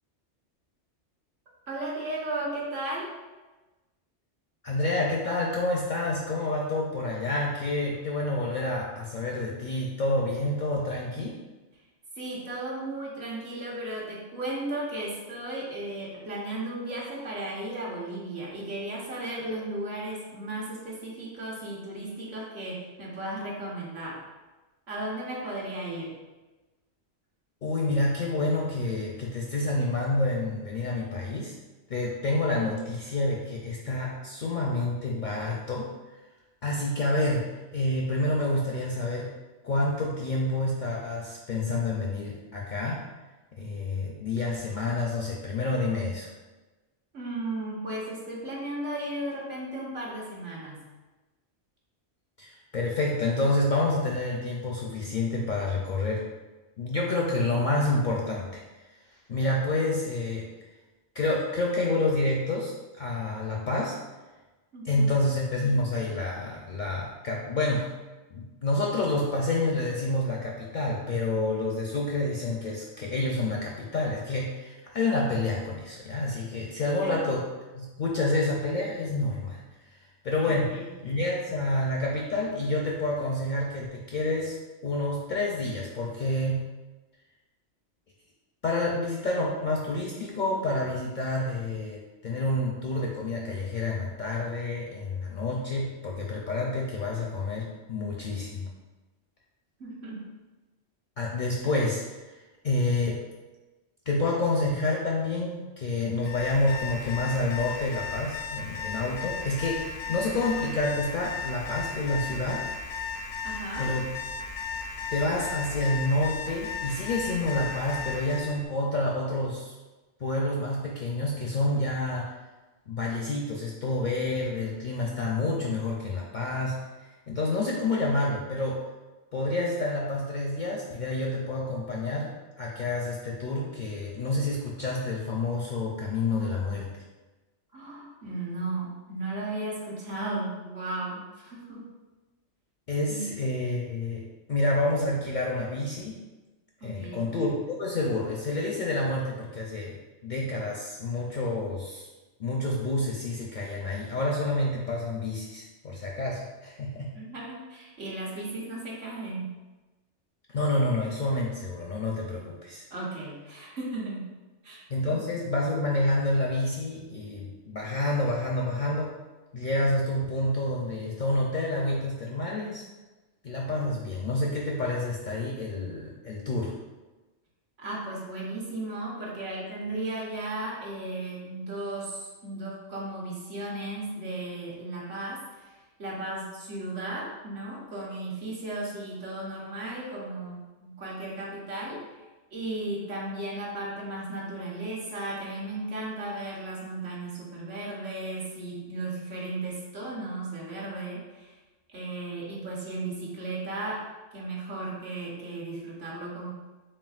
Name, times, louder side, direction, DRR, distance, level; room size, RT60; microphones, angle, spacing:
voice 1, 1.7-3.1 12.2-24.2 24.9-26.2 47.1-50.8 64.7-65.1 77.0-77.2 80.7-80.9 99.8-100.3 113.4-113.9 137.7-141.9 143.1-143.3 146.8-147.3 157.1-159.5 162.9-164.3 164.6-164.9 177.8-192.2 192.5-201.6 201.9-204.0 204.3-206.5, right 2 dB, 65° right, -5 dB, 1.3 m, -35 dB
voice 2, 4.6-11.4 27.6-31.5 31.9-35.9 36.6-39.3 39.6-43.0 43.6-46.3 52.4-56.3 56.8-58.6 59.3-60.5 61.2-64.0 64.8-67.9 68.3-77.4 77.7-79.9 80.2-84.6 84.8-86.7 88.6-98.7 101.2-102.4 102.6-103.2 104.1-112.7 113.8-114.1 115.1-119.7 120.2-122.3 122.9-126.8 127.3-128.8 129.3-132.3 132.6-137.0 142.9-144.2 144.5-146.2 146.8-150.0 150.2-152.1 152.4-157.1 160.5-162.8 164.9-169.1 169.5-172.8 173.4-176.7, left 2 dB, 60° left, -2 dB, 0.5 m, -28 dB
Alarm, 106.1-118.6, left 5 dB, 85° left, 0.9 m, -36 dB
4.4 x 3.6 x 2.4 m, 1.2 s
omnidirectional pair, 1.2 m